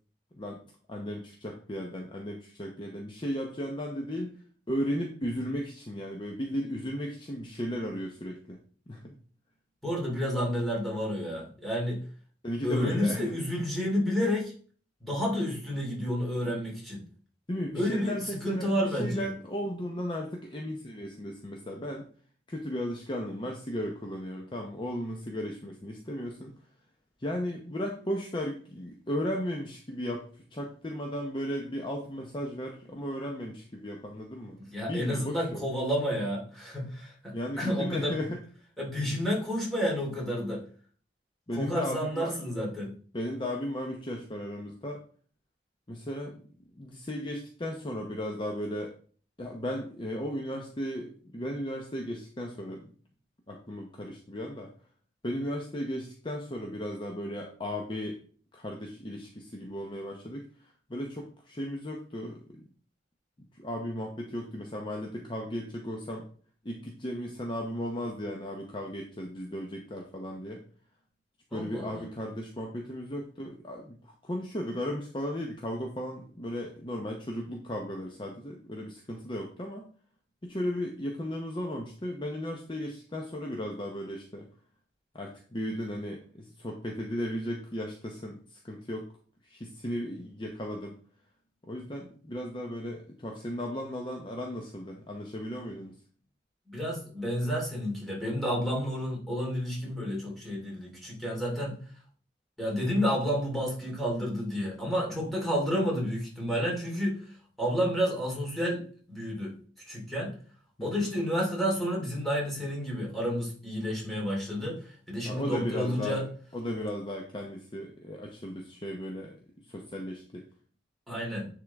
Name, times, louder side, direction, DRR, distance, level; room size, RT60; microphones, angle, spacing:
voice 1, 0.9-4.3 4.7-8.6 8.9-9.1 12.4-13.3 17.5-22.1 22.5-26.5 27.2-30.2 30.5-34.6 34.9-35.6 37.3-38.4 41.5-42.3 43.1-45.0 45.9-46.4 46.7-48.9 49.4-52.9 53.5-54.7 55.2-58.2 58.5-60.5 60.9-62.6 63.5-66.3 66.6-70.6 71.5-79.9 80.4-84.5 85.1-89.1 89.4-91.0 91.6-96.0 110.8-111.1 115.2-116.2 116.5-119.4 119.7-120.5, equal, 25° left, 1 dB, 0.8 m, -35 dB
voice 2, 9.8-12.0 12.6-14.5 15.0-17.0 17.7-19.3 34.6-38.2 38.8-40.6 41.5-42.9 71.5-72.0 96.7-101.7 102.6-107.2 107.6-108.8 109.1-109.5 109.9-110.3 110.8-116.2 121.1-121.5, equal, ahead, -4 dB, 2.7 m, -30 dB
9.6 x 3.8 x 3.5 m, 0.44 s
head